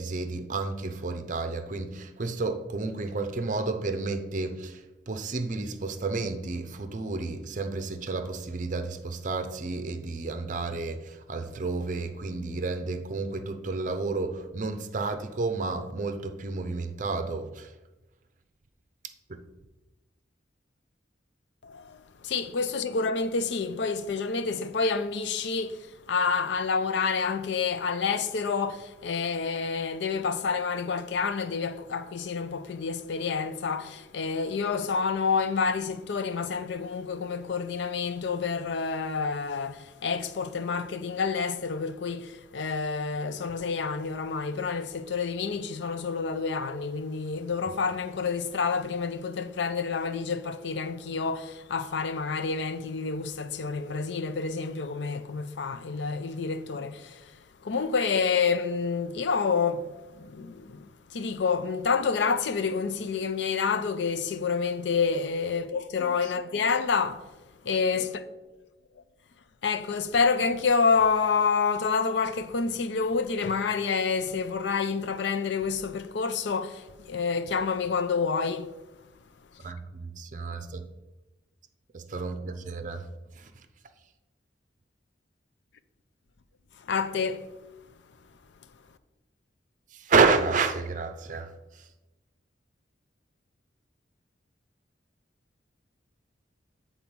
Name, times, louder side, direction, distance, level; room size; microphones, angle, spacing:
voice 1, 0.0-17.7 19.3-19.4 47.7-47.8 79.6-80.8 81.9-83.1 83.3-83.5 89.9-91.8, right 3 dB, 45° right, 0.6 m, -30 dB
voice 2, 21.6-57.3 57.6-67.2 67.6-68.2 69.6-78.7 86.9-87.5, left 5 dB, 65° left, 0.5 m, -28 dB
7.0 x 4.0 x 6.0 m
head